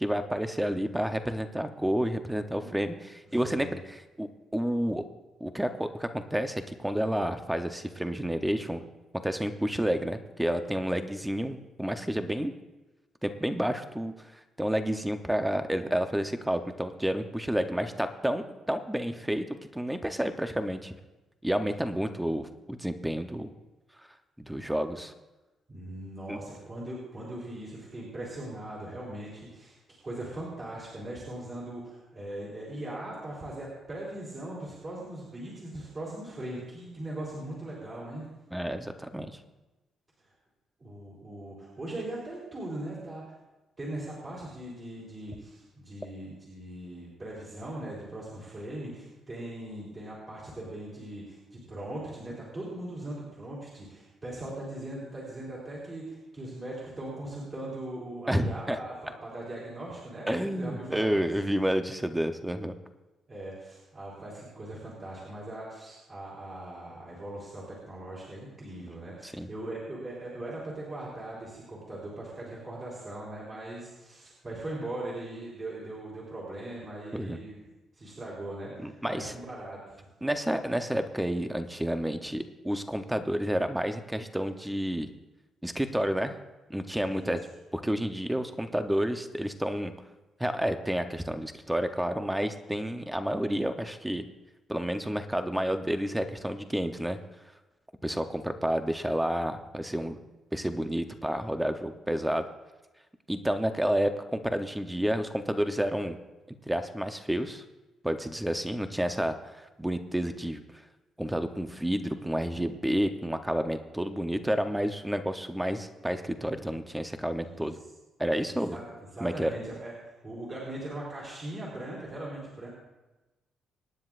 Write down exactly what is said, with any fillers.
que vai aparecer ali para representar a cor e representar o frame. E você nem... O, o, o, que, o que acontece é que quando ela faz esse frame generation, acontece um input lag, né? Porque ela tem um lagzinho, por mais que seja bem... tempo bem baixo, tu tem um lagzinho para ela fazer esse cálculo. Então, gera um input lag, mas está tão, tão bem feito que tu nem percebe praticamente. E aumenta muito o, o desempenho do, dos jogos. Nossa, quando eu, quando eu vi isso, eu fiquei impressionado, realmente. Que coisa fantástica, né? Estão usando é, I A para fazer a previsão dos próximos bits, dos próximos frames. Que, que negócio muito legal, né? É, exatamente. O, o, hoje a I A tem tudo, né? Tá tendo essa parte de, de, de, de, de previsão, né? Do próximo frame. Tem, tem a parte também de, de prompt, né? Tá todo mundo usando prompt. O pessoal está dizendo, tá dizendo até que, que os médicos estão consultando a I A para dar diagnóstico, né? Eu, eu vi uma notícia dessa. Uhum. É, parece que coisa fantástica, mas a, a, a evolução tecnológica é incrível, né? Sim. Eu, eu, eu era para ter guardado esse computador para ficar de recordação, né? Mas, mas foi embora, ele deu, deu, deu problema e uhum. se estragou, né? Mas... Nessa, nessa época aí, antigamente, os computadores era mais em questão de escritório, né? Não tinha muita... Porque hoje em dia os computadores, eles estão... É, tem a questão do escritório, é claro, mas tem a maioria, eu acho que, pelo menos o mercado maior deles é a questão de games, né? O pessoal compra para deixar lá, vai ser um P C bonito para rodar jogo pesado. Então, naquela época, comparado hoje em dia, os computadores eram, entre aspas, mais feios, pode-se dizer assim, não tinha essa... boniteza de computador com vidro, com R G B, com um acabamento todo bonito, era mais um negócio mais para escritório, então não tinha esse acabamento todo. Era isso ou como é que era? É, o gabinete era uma caixinha branca, geralmente branca.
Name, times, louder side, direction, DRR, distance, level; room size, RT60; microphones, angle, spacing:
voice 1, 0.0-3.7 4.2-5.0 5.4-8.8 9.2-12.5 13.2-19.5 19.7-20.9 21.4-23.5 24.4-25.1 26.3-26.4 38.5-39.3 58.3-58.8 60.3-62.8 69.2-69.5 77.1-77.4 78.8-79.3 80.2-85.1 85.6-86.4 86.7-87.4 87.7-89.9 90.4-94.3 94.7-97.2 98.0-100.2 100.5-102.4 103.3-106.2 106.7-107.6 108.0-110.6 111.2-117.7 118.2-118.8 119.2-119.5, equal, 5° right, 8 dB, 0.7 m, -30 dB
voice 2, 3.3-3.8 25.7-38.3 40.8-43.3 43.8-61.2 63.3-77.6 77.9-80.1 87.1-87.3 117.4-117.7 118.5-119.9 120.2-122.7, right 1 dB, 25° right, -6 dB, 3.2 m, -40 dB
25.0 x 9.9 x 2.5 m, 1.1 s
cardioid pair, 170°, 0 cm